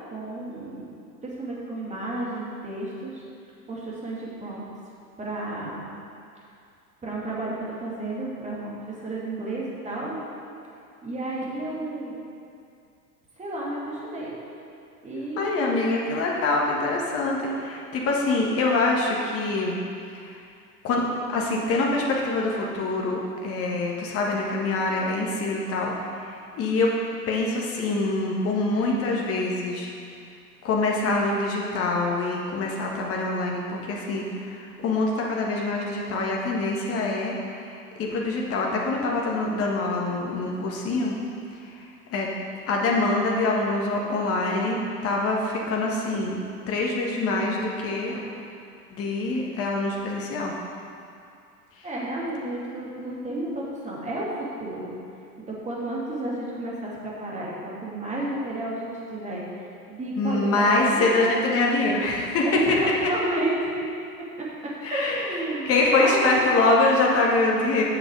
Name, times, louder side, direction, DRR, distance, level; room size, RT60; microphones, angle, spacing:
voice 1, 0.1-0.9 1.2-3.2 3.7-4.6 5.2-5.8 7.0-8.7 9.0-10.2 11.0-12.2 13.4-14.4 15.0-15.5 48.0-48.3 51.8-54.9 55.5-59.4 59.9-61.1 62.4-63.5 64.4-64.5 64.9-66.5, right 1 dB, 15° right, -6 dB, 2.4 m, -31 dB
voice 2, 15.4-19.8 20.2-20.4 20.8-26.9 27.3-29.9 30.6-41.2 41.6-41.8 42.1-42.3 42.7-44.8 45.0-46.4 46.7-48.4 48.9-50.5 60.2-62.5 64.8-67.8, left 2 dB, 30° left, -2 dB, 1.5 m, -25 dB
8.2 x 6.3 x 6.2 m, 2.4 s
figure-of-eight pair, 95°, 48 cm